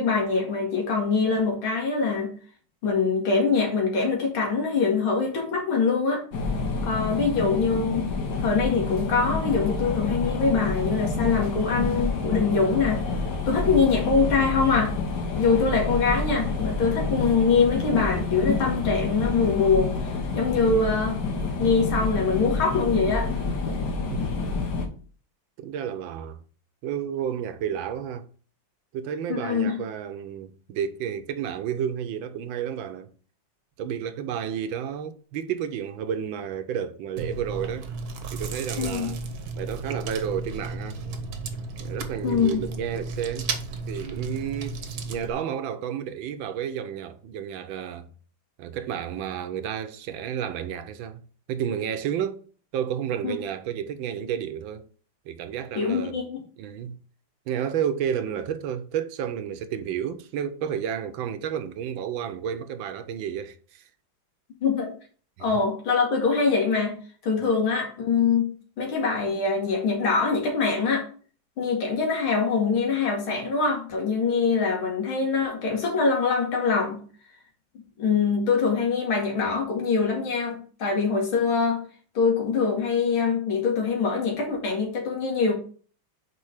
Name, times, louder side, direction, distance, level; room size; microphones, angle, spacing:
voice 1, 0.0-2.3 2.8-6.2 6.8-8.0 8.4-13.0 13.5-14.9 15.3-19.9 20.3-21.2 21.6-23.3 29.3-29.8 38.8-39.1 42.2-42.6 53.2-53.4 55.8-56.4 64.6-64.9 65.4-67.0 67.2-68.5 68.8-71.1 71.6-77.0 78.0-81.8 82.1-85.5, left 5 dB, 85° left, 2.8 m, -23 dB
Inside old train atmo, 6.3-24.9, left 3 dB, 60° left, 1.7 m, -28 dB
voice 2, 25.6-26.4 26.8-28.3 28.9-33.1 33.8-37.9 38.3-39.2 39.6-41.0 41.8-43.5 43.9-44.8 45.1-48.1 48.6-51.2 51.5-52.4 52.7-54.9 55.2-56.2 56.6-57.0 57.5-63.8 65.4-65.6, right 9 dB, 80° right, 1.5 m, -31 dB
Chewing mastication, 37.2-45.3, right 3 dB, 60° right, 1.3 m, -34 dB
5.5 x 4.6 x 6.4 m
omnidirectional pair, 2.2 m